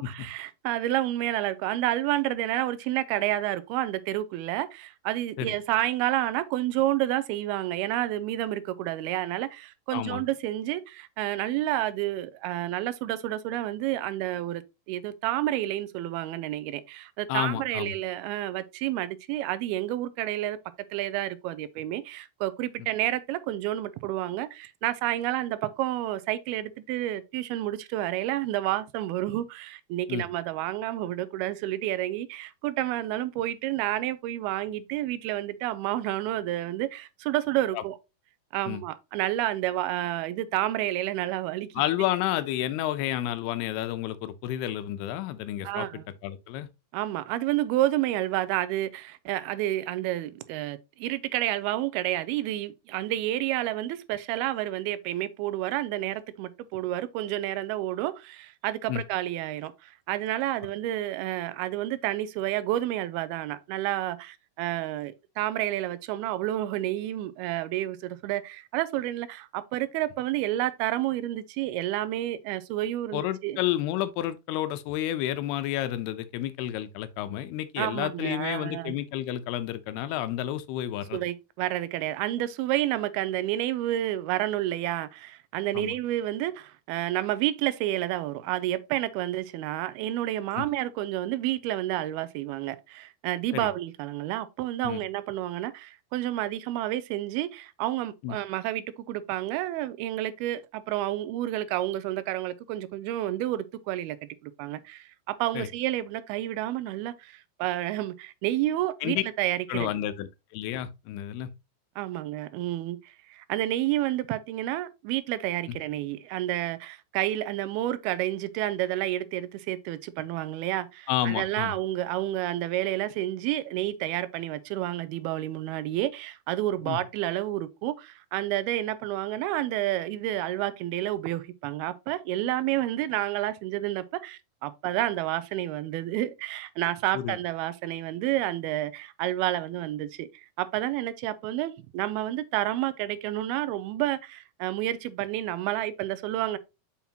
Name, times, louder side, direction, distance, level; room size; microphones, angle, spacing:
voice 1, 0.0-14.6 14.9-20.6 20.9-38.0 38.5-41.7 45.6-46.0 46.9-73.6 77.8-79.0 81.1-104.2 104.4-105.1 105.4-109.9 112.0-146.6, right 14 dB, 85° right, 2.5 m, -30 dB
voice 2, 9.9-10.2 17.3-17.9 30.1-30.2 37.7-37.8 38.7-38.8 41.7-45.9 46.2-46.7 58.9-59.1 73.1-81.2 85.7-85.9 90.6-90.7 93.5-93.7 94.8-95.0 98.2-98.4 105.5-105.7 109.0-109.2 109.7-111.5 115.7-115.8 121.1-121.7 126.8-127.0 137.1-137.4, left 12 dB, 90° left, 2.7 m, -30 dB
7.2 x 5.5 x 2.8 m
omnidirectional pair, 4.5 m